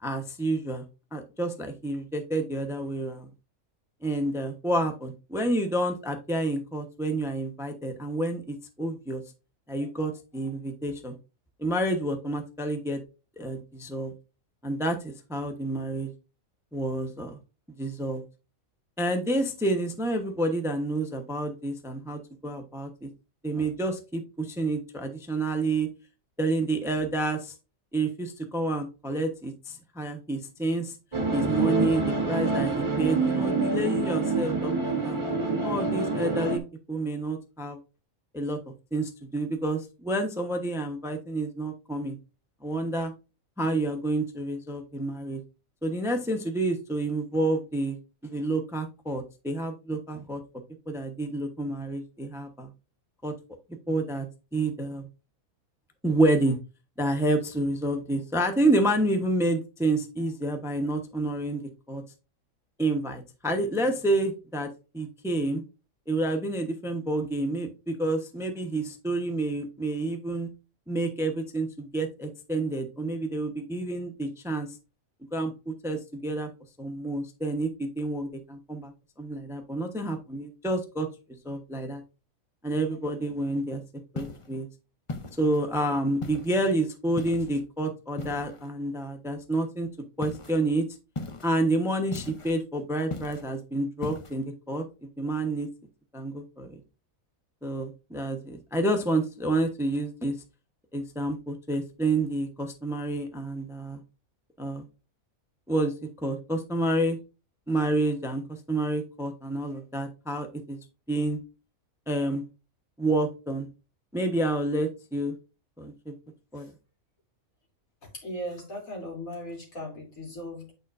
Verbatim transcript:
as usual, uh, just like he rejected the other way around. And uh, what happened? When you don't appear in court when you are invited and when it's obvious that you got the invitation, the marriage will automatically get uh, dissolved. And that is how the marriage was uh, dissolved. And this thing is not everybody that knows about this and how to go about it. They may just keep pushing it traditionally, telling the elders he refused to come and collect its her- his things, his money, the price that he paid. You know, delaying yourself up and down. All these elderly people may not have a lot of things to do because when somebody you're inviting is not coming, I wonder how you are going to resolve the marriage. So the next thing to do is to involve the the local court. They have local court for people that did local marriage. They have a court for people that did uh, wedding that helps to resolve this. So I think the man even made things easier by not honoring the court invite. Had it, let's say that he came, it would have been a different ball game may- because maybe his story may may even make everything to get extended, or maybe they will be given the chance to go and put us together for some months. Then, if it didn't work, they can come back or something like that. But nothing happened. It just got resolved like that, and everybody went their separate ways. So um, the girl is holding the court order, and uh, there's nothing to question it. And the money she paid for bride price has been dropped in the court. If the man needs it, he can go for it. So that's it. I just want wanted to use this example to explain the customary and uh, uh, what's it called? Customary marriage and customary court and all of that. How it is being um, worked on. Maybe I'll let you contribute further. Yes, that kind of marriage can be dissolved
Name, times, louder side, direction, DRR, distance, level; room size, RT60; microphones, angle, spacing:
voice 1, 0.0-0.8 1.1-3.3 4.0-9.2 9.7-11.1 11.6-13.0 13.4-14.1 14.6-16.1 16.7-17.4 17.8-18.2 19.0-23.1 23.4-25.9 26.4-27.6 27.9-31.0 31.3-35.2 35.6-36.6 36.9-37.8 38.3-42.2 42.6-43.1 43.6-45.4 45.8-48.0 48.2-50.4 50.9-52.7 53.2-53.3 53.9-55.1 56.0-56.6 57.0-62.0 62.8-64.7 64.9-65.6 66.1-70.5 70.9-74.7 75.3-76.5 76.8-78.9 79.2-81.1 81.4-82.0 82.6-83.8 84.1-84.7 85.3-89.9 90.2-90.8 91.4-95.7 96.1-96.8 97.6-100.3 100.9-104.0 104.6-104.8 105.7-105.9 106.2-107.2 107.7-110.8 111.1-111.4 112.1-112.5 113.0-113.7 114.1-115.3 115.8-116.1 116.5-116.7, right 1 dB, ahead, 5 dB, 0.8 m, -29 dB
sound 1, 31.1-36.6, right 3 dB, 25° right, 1.1 m, -26 dB
sound 2, 84.1-84.5 85.1-85.7 86.2-86.6 87.2-87.6 88.2-88.7 90.2-90.6 91.1-91.6 92.1-92.6 93.1-93.5 94.0-94.4, left 2 dB, 30° left, 0.6 m, -38 dB
voice 2, 118.1-120.7, equal, 75° left, -1 dB, 3.6 m, -37 dB
9.3 x 5.1 x 2.6 m, 0.30 s
omnidirectional pair, 1.5 m